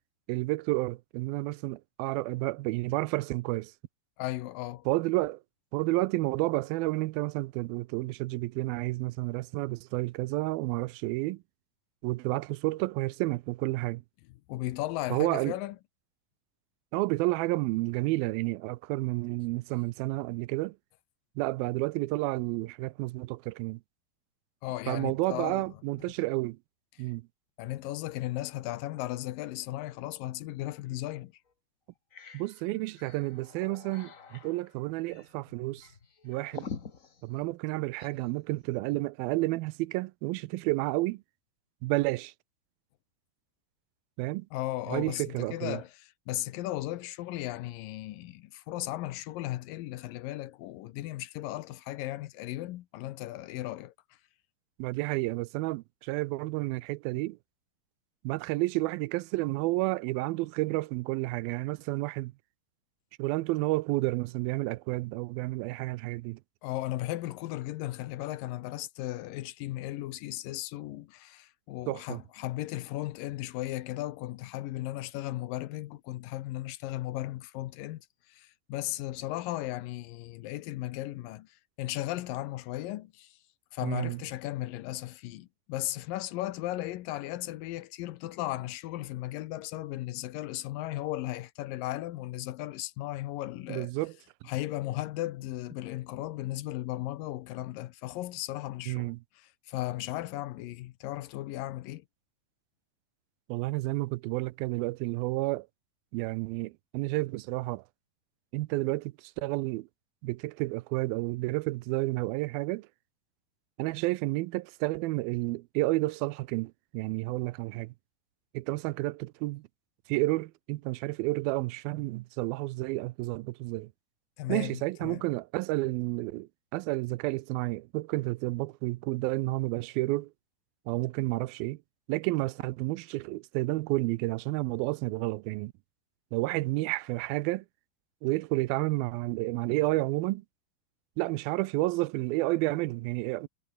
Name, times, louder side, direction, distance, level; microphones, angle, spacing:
voice 1, 0.3-3.7 4.9-5.4 5.7-11.4 12.0-14.0 15.1-15.6 16.9-20.8 21.4-23.8 24.9-26.6 27.0-27.3 32.3-35.9 36.2-36.7 37.2-41.2 41.8-42.3 44.2-44.5 44.9-45.8 54.8-57.4 58.2-62.3 63.2-66.4 71.9-72.2 83.8-84.2 93.7-94.1 98.9-99.2 103.5-105.7 106.1-107.8 108.5-109.9 110.2-112.9 113.8-117.9 118.5-119.7 120.1-123.9 124.5-130.3 130.9-131.8 132.1-135.7 136.3-137.7 138.2-140.4 141.2-143.5, right 20 dB, 90° right, 2.5 m, -30 dB
voice 2, 4.2-4.9 14.5-15.8 24.6-25.6 27.6-31.3 44.5-53.9 66.6-81.5 81.8-83.4 83.7-93.9 94.5-102.0 124.4-125.3, left 16 dB, 80° left, 2.5 m, -36 dB
sound 1, 30.9-31.0 31.5-31.6 31.9-38.3, left 5 dB, 40° left, 1.1 m, -47 dB
omnidirectional pair, 4.1 m